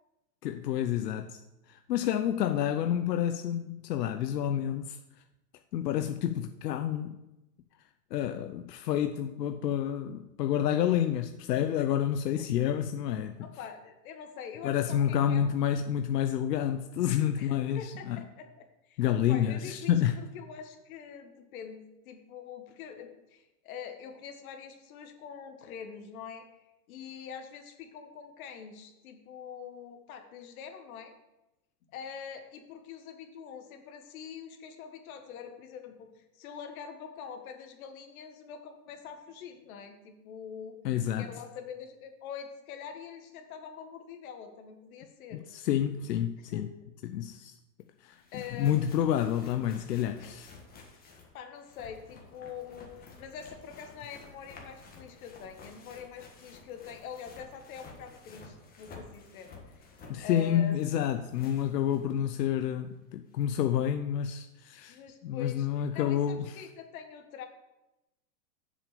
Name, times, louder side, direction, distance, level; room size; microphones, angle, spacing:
voice 1, 0.4-1.4 1.7-5.0 5.7-7.2 8.1-13.3 14.6-18.2 19.0-20.1 40.8-41.3 45.3-46.7 47.0-47.5 48.0-50.5 60.1-66.5, left 10 dB, 90° left, 0.7 m, -29 dB
voice 2, 12.4-12.7 13.4-15.5 17.4-31.1 31.9-40.8 41.2-45.4 46.5-46.7 48.3-49.1 51.3-59.9 60.2-60.8 64.9-65.7 65.9-67.5, left 7 dB, 60° left, 1.6 m, -44 dB
sound 1, 47.8-47.9 48.1-62.2 62.6-62.7 63.4-63.5, left 3 dB, 20° left, 1.6 m, -52 dB
7.0 x 5.2 x 6.9 m
hypercardioid pair, 135°, 48 cm